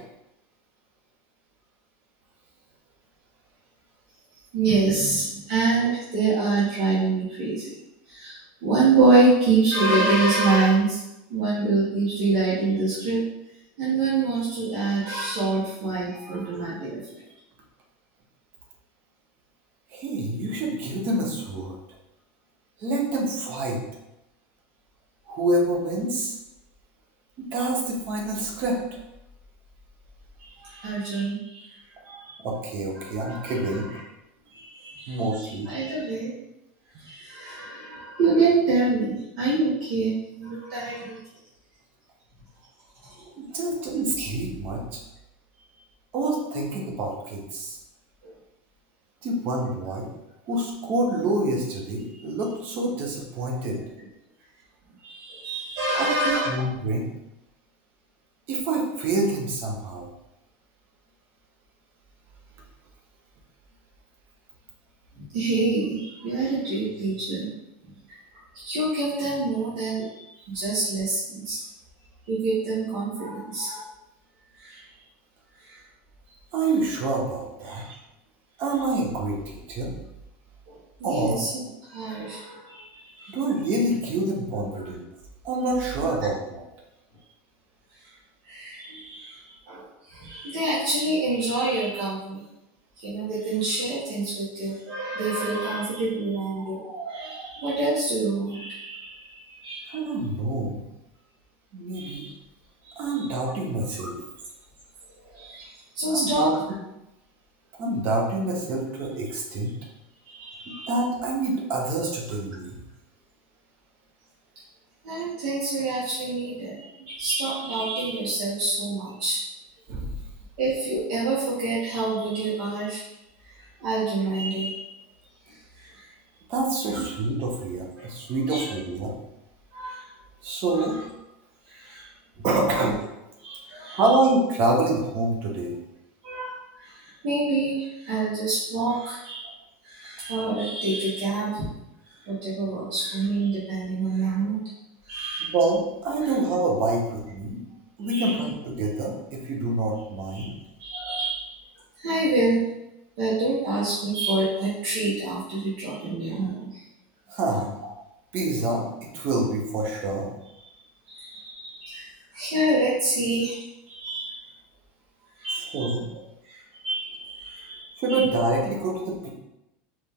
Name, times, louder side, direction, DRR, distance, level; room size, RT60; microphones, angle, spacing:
voice 1, 4.5-7.7 8.1-11.0 11.3-13.2 13.8-17.0 30.4-31.7 32.0-32.3 33.2-33.5 34.5-35.2 35.7-36.3 37.0-41.2 48.2-48.3 55.0-56.5 65.2-67.5 68.5-70.2 70.5-71.6 72.3-73.8 74.6-74.8 75.7-75.8 77.6-77.9 80.7-81.6 81.9-83.4 84.7-84.9 86.0-86.1 88.4-89.4 89.7-92.4 93.0-100.0 101.9-102.2 102.8-103.3 105.3-105.7 105.9-106.5 110.3-110.9 115.0-119.4 120.6-123.0 123.8-124.9 125.9-126.0 126.9-127.0 128.0-128.1 128.5-128.7 129.7-130.0 131.7-132.1 132.8-132.9 133.4-134.0 136.2-139.5 139.8-141.7 142.2-144.6 145.1-145.5 148.1-148.4 150.3-150.5 150.8-151.5 152.0-152.6 153.2-156.8 161.1-162.1 162.3-164.5 165.4-165.9 166.5-168.2, right 3 dB, 65° right, -8 dB, 1.4 m, -26 dB
voice 2, 19.9-21.8 22.8-23.8 25.3-26.3 27.4-28.8 32.4-33.9 35.1-35.7 43.4-45.0 46.1-47.8 49.2-50.1 50.5-53.8 55.9-56.1 56.5-57.1 58.5-60.1 76.5-77.8 78.6-79.9 81.0-81.4 83.3-85.0 85.4-86.6 99.9-100.8 101.7-102.3 103.0-104.2 105.5-105.7 106.1-106.5 107.8-109.7 110.7-112.8 119.9-120.2 126.5-129.1 130.4-131.0 132.4-132.9 133.9-135.8 145.4-147.6 148.0-150.5 157.3-157.7 158.3-158.9 159.1-160.3 165.7-166.1 168.0-169.3, right 2 dB, 35° right, 0 dB, 0.9 m, -26 dB
4.9 x 2.6 x 3.6 m, 0.89 s
supercardioid pair, 170°, 5 cm